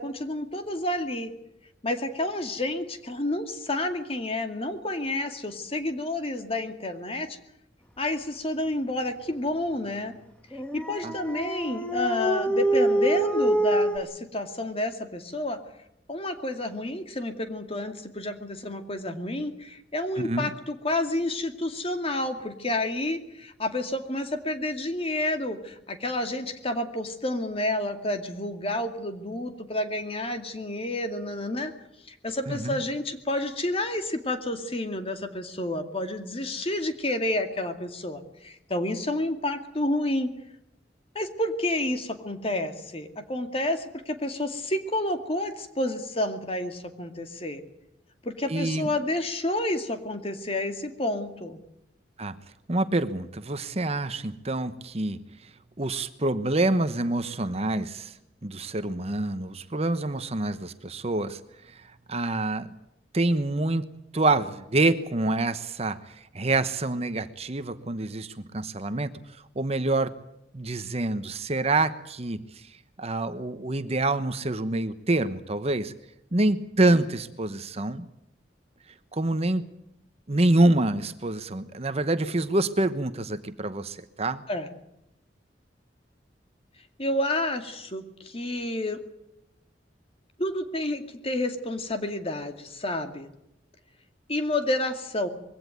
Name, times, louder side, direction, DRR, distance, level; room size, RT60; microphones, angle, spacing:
voice 1, 0.0-1.3 1.8-7.4 8.0-10.1 10.5-15.6 16.1-31.7 32.1-40.3 41.1-47.6 48.2-51.6 84.5-84.7 87.0-89.0 90.4-93.3 94.3-95.3, left 1 dB, 35° left, 7 dB, 2.3 m, -30 dB
Dog, 10.5-14.0, right 1 dB, 5° left, 1.6 m, -25 dB
voice 2, 20.2-20.5 32.5-32.8 48.5-48.9 52.2-52.4 52.7-55.2 55.8-58.1 58.4-61.4 61.7-62.7 63.1-69.1 69.5-70.1 70.5-72.4 73.0-75.9 76.3-78.1 79.1-79.7 80.3-84.4, right 2 dB, 35° right, 11 dB, 1.0 m, -26 dB
22.0 x 16.5 x 9.3 m, 0.81 s
head